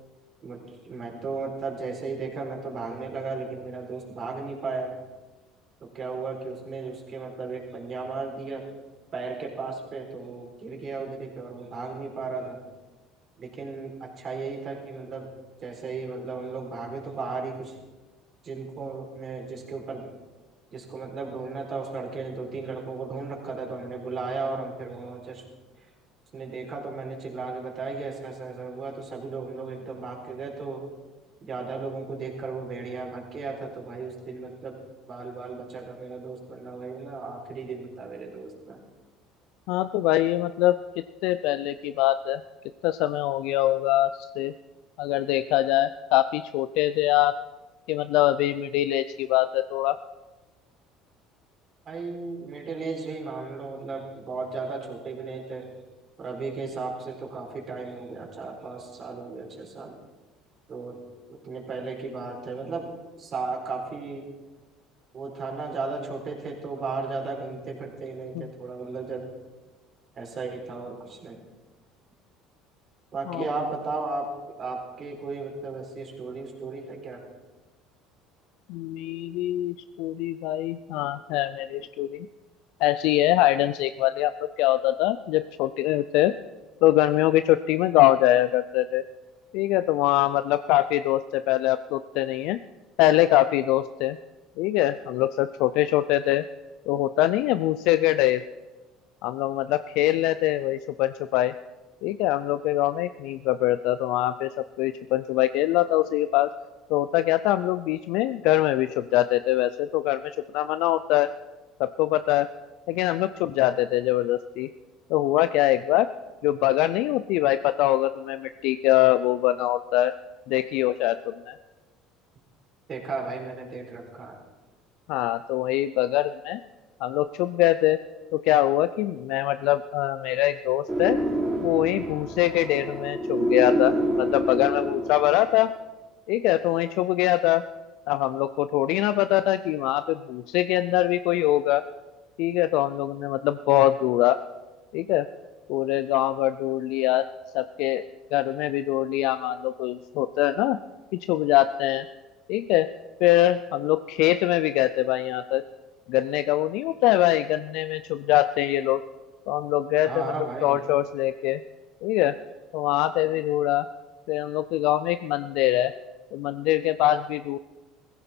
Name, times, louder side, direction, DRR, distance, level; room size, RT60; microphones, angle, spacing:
voice 1, 0.4-5.0 5.8-8.6 9.1-12.6 13.4-15.3 15.6-17.8 18.4-20.0 20.7-25.4 26.3-30.8 31.4-34.8 35.1-38.8 51.9-55.7 56.2-59.9 60.7-61.0 61.3-62.9 63.2-64.3 65.1-69.2 70.1-71.4 73.1-74.3 74.6-77.3 122.9-124.4 160.0-160.8, right 4 dB, 40° right, 1 dB, 4.3 m, -35 dB
voice 2, 39.7-40.8 41.2-42.4 42.8-44.5 45.0-47.3 47.9-50.0 68.3-68.4 73.3-73.4 78.7-82.3 82.8-84.3 84.6-86.3 86.8-89.1 89.5-92.6 93.0-94.2 94.6-96.4 96.9-98.4 99.2-101.5 102.0-106.5 106.9-111.3 111.8-112.5 112.9-114.7 115.1-116.1 116.4-120.1 120.5-121.5 125.1-126.6 127.0-128.0 128.3-131.2 131.6-135.7 136.3-137.6 138.1-141.8 142.4-144.4 144.9-145.3 145.7-147.3 147.5-148.0 148.3-150.8 151.3-152.1 152.5-152.9 153.2-155.6 156.1-159.0 159.5-160.3 160.6-161.6 162.0-162.3 162.7-163.9 164.3-165.9 166.3-167.6, left 15 dB, 75° left, 13 dB, 0.4 m, -23 dB
sound 1, 130.9-135.5, equal, 10° right, 4.0 m, -27 dB
16.5 x 15.5 x 4.4 m, 1.2 s
supercardioid pair, 100°, 0 cm